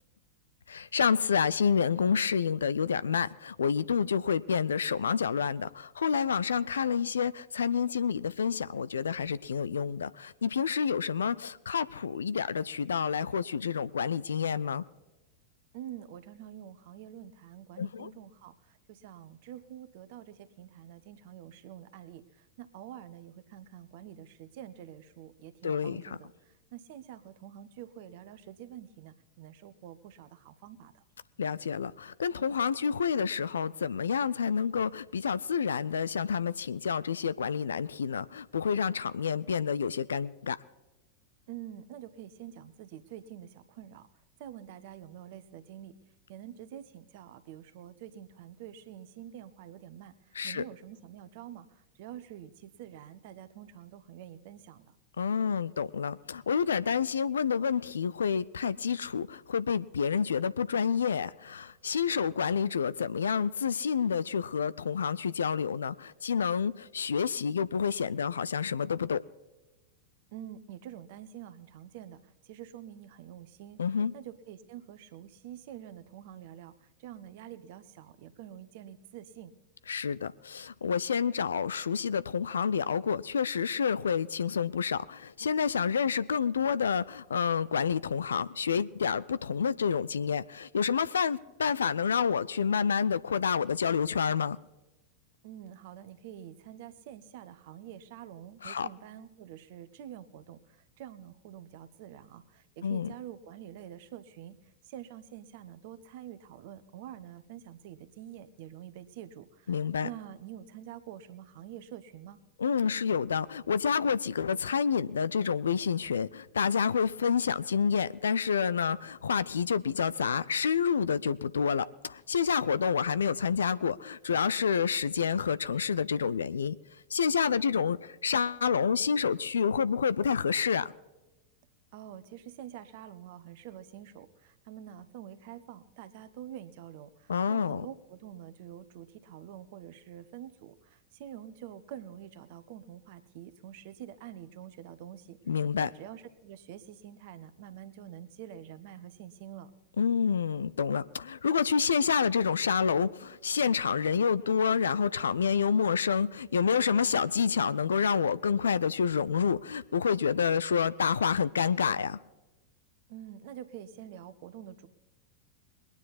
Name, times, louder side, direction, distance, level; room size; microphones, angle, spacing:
voice 1, 0.7-14.8 17.8-18.1 25.6-26.0 31.4-40.6 50.4-50.6 55.2-69.2 73.8-74.1 79.9-94.6 98.6-98.9 102.8-103.1 109.7-110.1 112.6-126.8 127.1-130.9 137.3-137.9 145.5-145.9 150.0-162.2, left 6 dB, 70° left, 0.4 m, -28 dB
voice 2, 15.7-31.0 41.5-44.1 44.4-46.0 46.3-55.0 70.3-73.8 74.1-79.5 95.4-104.6 104.8-112.4 131.9-149.7 163.1-164.9, right 11 dB, 50° right, 1.0 m, -47 dB
21.5 x 9.7 x 4.1 m
figure-of-eight pair, 90°, 0 cm